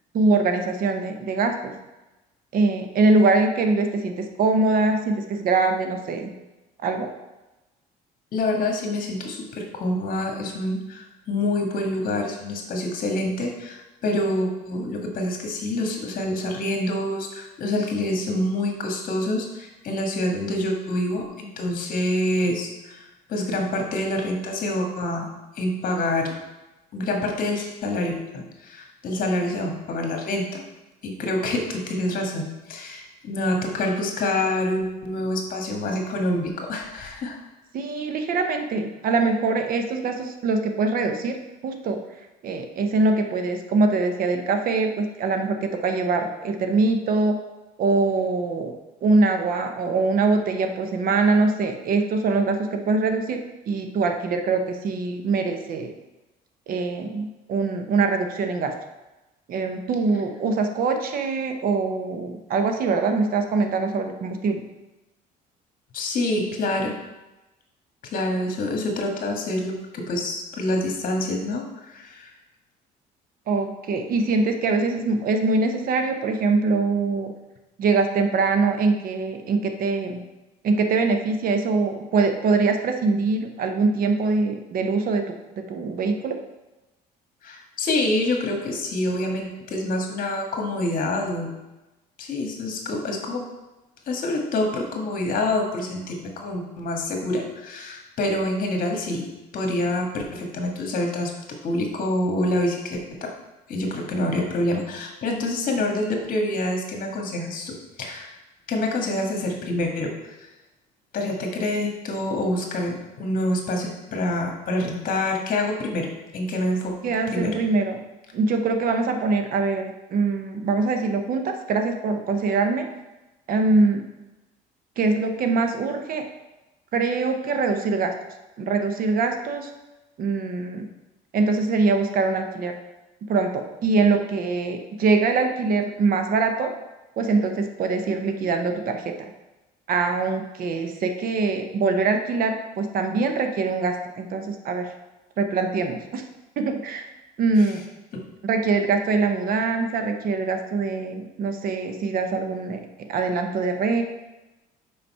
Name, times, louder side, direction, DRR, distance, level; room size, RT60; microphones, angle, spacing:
voice 1, 0.1-1.8 2.5-6.3 6.8-7.1 37.7-41.4 41.6-42.0 42.4-47.4 47.8-48.7 49.0-53.4 53.7-55.9 56.7-58.7 59.5-64.6 73.5-77.3 77.8-80.2 80.6-85.3 85.7-86.4 117.0-118.0 118.3-122.9 123.5-124.0 125.0-126.2 126.9-128.2 128.6-129.7 130.2-130.8 131.3-132.7 133.3-136.7 137.2-139.1 139.9-144.9 145.4-146.2 146.6-147.1 147.4-147.8 148.4-152.8 153.1-154.0, right 3 dB, 60° right, 6 dB, 0.9 m, -23 dB
voice 2, 8.3-25.3 25.6-26.3 26.9-30.6 31.0-37.4 65.9-66.9 68.1-72.3 87.4-91.5 92.2-93.4 94.1-101.3 101.6-103.3 103.7-108.3 108.7-110.5 111.1-116.9 117.3-117.6 148.1-148.2, left 1 dB, 55° left, 2 dB, 1.6 m, -26 dB
5.5 x 5.0 x 5.5 m, 1.0 s
cardioid pair, 110°, 17 cm